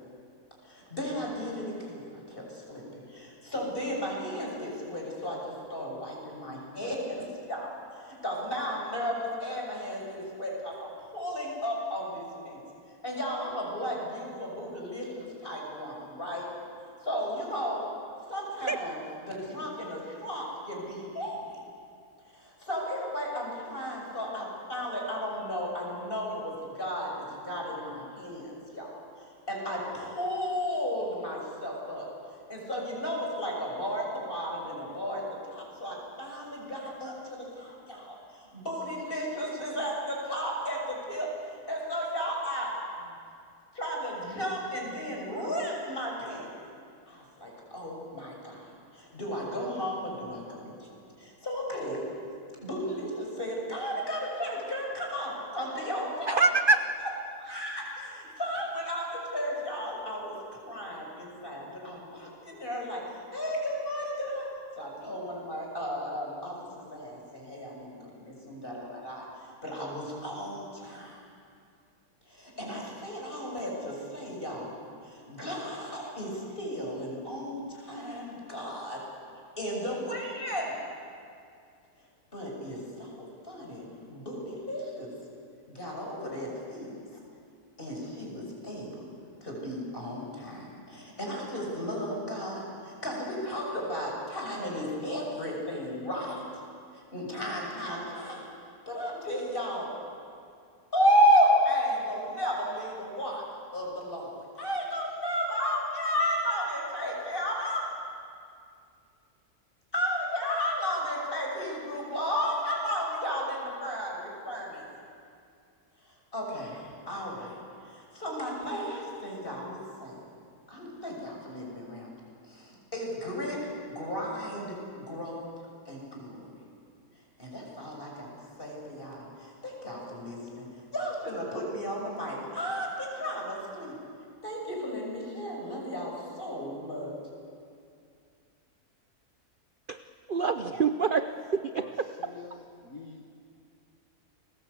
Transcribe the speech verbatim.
Then I did it again. I kept slipping. So then my hands get sweaty, so I just started wiping my hands, y'all. Because now I'm nervous and my hands get sweaty because I'm pulling up on this mix. And y'all, I'm a black, beautiful, bootylicious type woman, right? So, you know, sometimes the trunk in the trunk can be heavy. So anyway, I'm trying, so I finally, I don't know, I know it was God that got it in my hands, y'all. And I pulled myself up. And so you know it's like a bar at the bottom and a bar at the top. So I finally got up to the top, y'all. Bootylicious is at the top, at the tip. And so y'all, I tried to jump and then rip my pants. I was like, oh my God. Do I go home or do I go to church? So okay. Bootylicious said, God, go to church, girl, come on, I'll be on church. So I went out to church, y'all. I was crying inside, but I walked in there like, hey, good morning, good morning. So I told one of my uh, officers I had, say, hey, I'm going to go miss some da da da da. But I was on time. And I said all that to say, y'all, God is still an on-time God in the wind. But it's so funny, Bootylicious got over their feet and she was able to be on time. And I just love God, because we talked about timing is everything, right? And time, time, time. But I tell y'all, oh, I ain't gonna never leave the watch of the Lord. I ain't gonna never, I'm gonna take care of it. Okay, all right. So my last thing I would say, I don't think y'all can leave me around, is grit, grind, growth, and glory. And that's all I got to say for y'all. Thank y'all for listening. Y'all should have put me on the mic. I've been kind of asleep. Thank you for letting me share. Love y'all so much. Love you, Marcia.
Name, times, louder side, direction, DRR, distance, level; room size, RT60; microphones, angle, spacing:
voice 1, 0.6-12.6 13.0-16.5 17.0-17.8 18.3-19.0 19.3-21.6 22.3-29.0 29.5-32.1 32.5-41.3 41.7-43.1 43.7-46.5 47.1-50.9 51.2-52.0 52.6-56.4 57.4-60.4 60.6-64.5 64.8-69.2 69.6-71.2 72.3-74.7 75.0-79.0 79.6-80.7 82.3-85.1 85.7-87.0 87.8-89.1 89.4-96.4 96.9-98.5 98.9-99.9 100.9-103.4 103.7-107.9 109.9-114.8 116.0-117.6 117.8-120.2 120.7-122.1 122.5-125.5 125.8-126.5 127.4-128.3 128.6-134.0 134.4-137.1, equal, 35° left, -1 dB, 6.9 m, -33 dB
voice 2, 56.3-56.8 139.9-140.0 140.3-142.1, right 4 dB, 45° right, 9 dB, 0.7 m, -25 dB
voice 3, 142.2-143.3, left 4 dB, 60° left, 1 dB, 2.3 m, -46 dB
30.0 x 22.0 x 8.3 m, 2.4 s
omnidirectional pair, 1.7 m